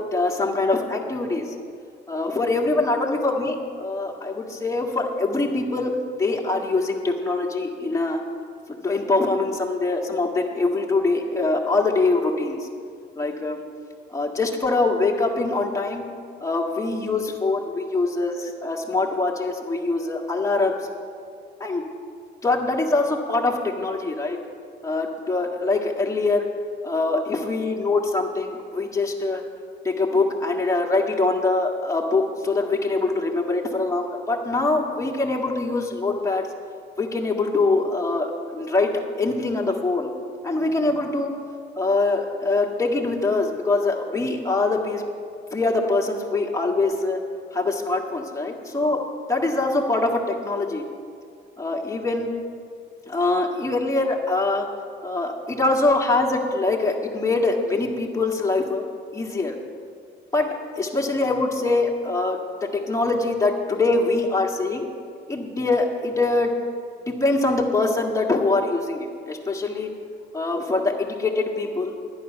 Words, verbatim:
uh, some kind of activities. Uh, for everyone, not only for me, uh, I would say for every people, they are using technology in a in performing some their, some of their every day, uh, all the day routines. Like uh, uh, just for a wake up on time, uh, we use phone, we use uh, smartwatches, we use uh, alarms, and that, that is also part of technology, right? Uh, to, like earlier, uh, if we note something, we just uh, take a book and uh, write it on the uh, book so that we can able to remember it for a long. But now we can able to use notepads, we can able to uh, write anything on the phone, and we can able to uh, uh, take it with us, because we are the we are the persons, we always uh, have a smartphones, right? So that is also part of a technology. Uh, even uh, earlier, uh, uh, it also has it like uh, it made many people's life easier. But especially, I would say uh, the technology that today we are seeing, it uh, it uh, depends on the person that who are using it. Especially uh, for the educated people,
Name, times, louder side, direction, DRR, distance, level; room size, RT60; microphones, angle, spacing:
voice 1, 0.1-1.5 2.1-8.2 8.7-12.7 13.2-13.6 14.1-16.0 16.4-20.8 21.6-21.9 22.4-24.4 24.8-26.5 26.8-29.4 29.8-36.5 37.0-40.1 40.4-41.3 41.8-45.0 45.5-47.2 47.5-49.0 49.3-50.9 51.6-52.3 53.1-54.7 55.0-58.8 59.1-59.6 60.3-64.9 65.3-66.5 67.1-69.9 70.3-72.0, left 3 dB, 15° left, 0 dB, 1.8 m, -23 dB
11.0 x 10.0 x 5.8 m, 2.2 s
cardioid pair, 90°, 20 cm